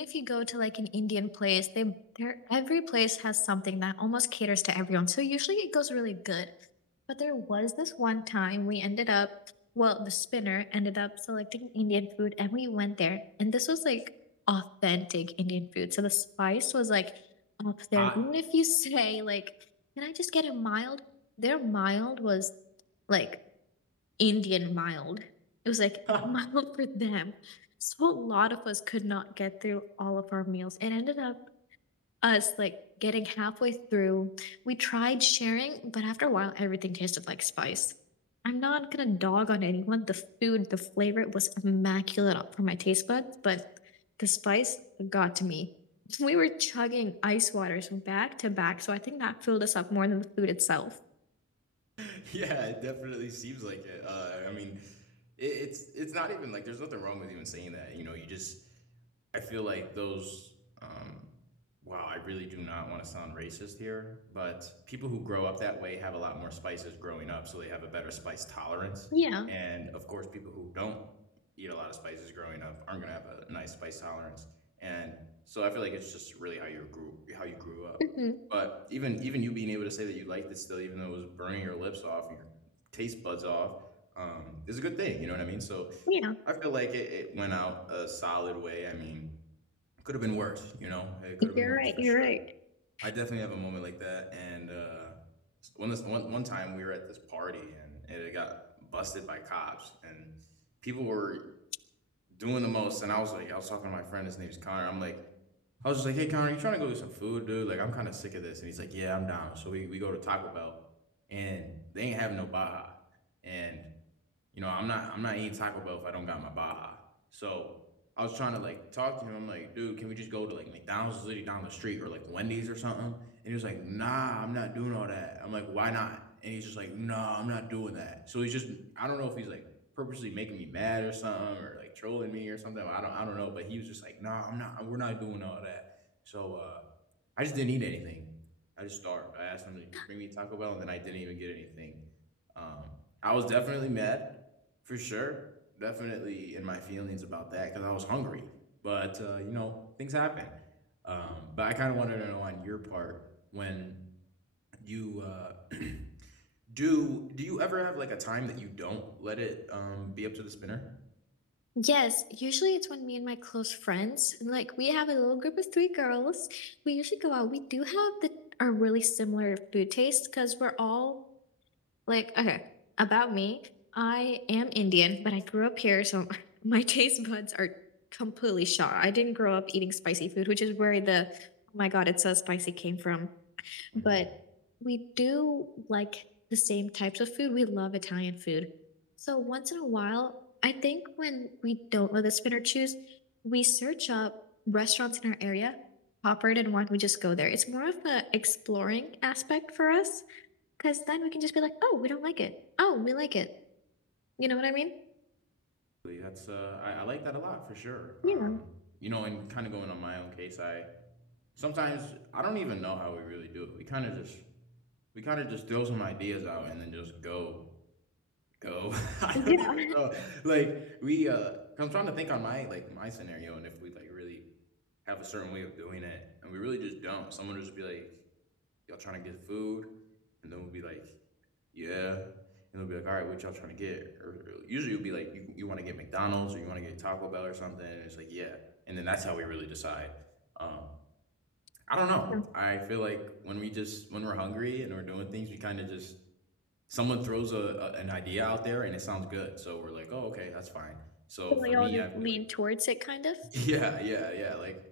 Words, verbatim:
If you go to like an Indian place, they there every place has something that almost caters to everyone. So usually it goes really good. But there was this one time we ended up, well, the spinner ended up selecting Indian food and we went there. And this was like authentic Indian food. So the spice was like up there. Uh, Even if you say like, can I just get a mild? Their mild was like Indian mild. It was like mild for them. So a lot of us could not get through all of our meals. It ended up us like getting halfway through. We tried sharing, but after a while, everything tasted like spice. I'm not gonna dog on anyone. The food, the flavor was immaculate for my taste buds, but the spice got to me. We were chugging ice waters back to back, so I think that filled us up more than the food itself. Yeah, it definitely seems like it. Uh, I mean, it, it's it's not even like there's nothing wrong with even saying that. You know, you just I feel like those. Um, wow, I really do not want to sound racist here, but people who grow up that way have a lot more spices growing up, so they have a better spice tolerance. Yeah. And of course, people who don't eat a lot of spices growing up aren't gonna have a nice spice tolerance. And so I feel like it's just really how you grew how you grew up. Mhm. But even even you being able to say that you liked it still, even though it was burning your lips off, your taste buds off, um, is a good thing. You know what I mean? So Yeah. I feel like it, it went out a solid way. I mean, could have been worse. You know, it could have been You're worse right. for You're sure. right. I definitely have a moment like that. And uh, one, this, one one time we were at this party and it got busted by cops and people were doing the most. And I was like, I was talking to my friend. His name's Connor. I'm like, I was just like, hey Connor, you trying to go get some food, dude? Like I'm kind of sick of this. And he's like, yeah, I'm down. So we, we go to Taco Bell and they ain't having no Baja. And you know, I'm not I'm not eating Taco Bell if I don't got my Baja. So I was trying to like talk to him. I'm like, dude, can we just go to like McDonald's is literally down the street or like Wendy's or something? And he was like, nah, I'm not doing all that. I'm like, why not? And he's just like, nah, I'm not doing that. So he's just I don't know if he's like purposely making me mad or something or like trolling me or something. I don't I don't know. But he was just like, nah, I'm not we're not doing all that. So uh I just didn't eat anything. I just starved. I asked him to bring me Taco Bell and then I didn't even get anything. Um I was definitely mad for sure. Definitely in my feelings about that because I was hungry. But uh, you know, things happen. Um, but I kind of wanted to know on your part when you uh, do do you ever have like a time that you don't let it um, be up to the spinner? Yes, usually it's when me and my close friends, like we have a little group of three girls. We usually go out. We do have the are really similar food tastes because we're all like, okay, about me, I am Indian, but I grew up here, so my taste buds are completely shot. I didn't grow up eating spicy food, which is where the, oh my God, it's so spicy came from. Mhm. But we do like the same types of food. We love Italian food. So once in a while, I think when we don't let the spinner choose, we search up restaurants in our area, top rated one, we just go there. It's more of the exploring aspect for us, because then we can just be like, oh, we don't like it. Oh, we like it. You know what I mean? That's uh, I, I like that a lot for sure. Yeah. Um, you know, and kind of going on my own case, I sometimes I don't even know how we really do it. We kind of just we kind of just throw some ideas out and then just go go. I don't Yeah. even know. Like we uh, 'cause I'm trying to think on my like my scenario and if we like really have a certain way of doing it, and we really just don't. Someone will just be like, y'all trying to get food? And then we'll be like, yeah. And they'll be like, all right, what y'all trying to get? Or or usually it'll be like, you, you want to get McDonald's or you want to get Taco Bell or something. And it's like, yeah. And then that's how we really decide. Um, I don't know. I feel like when we just, when we're hungry and we're doing things, we kind of just, someone throws a, a, an idea out there and it sounds good. So we're like, oh, okay, that's fine. So So we for all me, just I've, lean towards it, kind of. yeah, yeah, yeah. Like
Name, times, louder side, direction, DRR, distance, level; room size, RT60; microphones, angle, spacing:
voice 1, 0.0-6.5 7.1-9.3 9.8-14.0 14.5-17.1 17.6-19.4 20.0-21.0 21.4-22.5 23.1-23.3 24.2-25.3 25.6-26.0 26.2-31.4 32.2-32.7 33.0-37.9 38.4-43.6 44.2-45.7 46.1-50.9 69.1-69.5 78.0-78.4 86.1-86.4 91.4-92.4 93.0-93.1 139.9-140.1 161.8-168.3 168.6-171.2 172.1-172.6 173.0-173.6 173.9-177.7 178.1-181.3 181.7-183.3 183.6-184.3 184.8-186.2 186.5-188.7 189.2-190.3 190.6-192.9 193.4-194.3 194.7-195.8 196.2-200.4 200.8-202.5 202.8-203.5 204.4-204.9 208.2-208.6 219.3-219.9 242.3-242.4 251.5-253.4, left 5 dB, 60° left, 15 dB, 0.7 m, -29 dB
voice 2, 52.0-55.0 55.4-58.5 59.3-60.5 60.8-61.2 61.8-69.1 69.5-71.0 71.6-74.3 74.8-75.2 75.5-78.0 78.5-82.5 82.9-83.7 84.2-86.0 86.5-89.3 90.0-92.3 93.0-95.2 95.8-98.6 98.8-100.3 100.8-101.4 102.3-105.1 105.8-110.7 111.3-112.9 113.4-113.8 114.5-117.0 117.3-117.7 118.2-123.2 123.4-129.6 130.0-135.8 136.3-136.8 137.4-138.2 138.8-142.0 142.6-142.9 143.2-144.2 144.9-145.4 145.8-148.5 148.8-149.7 150.0-150.5 151.0-153.2 153.5-154.0 154.8-156.3 156.7-160.8 183.9-184.2 206.0-208.6 209.0-210.8 211.6-214.4 215.1-217.6 218.6-224.4 225.1-228.1 228.9-229.9 230.4-231.0 231.7-232.3 232.7-238.6 238.9-240.1 240.6-240.9 241.9-243.2 243.4-246.1 246.9-251.0 251.3-252.4 253.5-254.7, right 2 dB, 55° right, 5 dB, 2.4 m, -36 dB
23.0 x 12.5 x 5.0 m, 0.80 s
head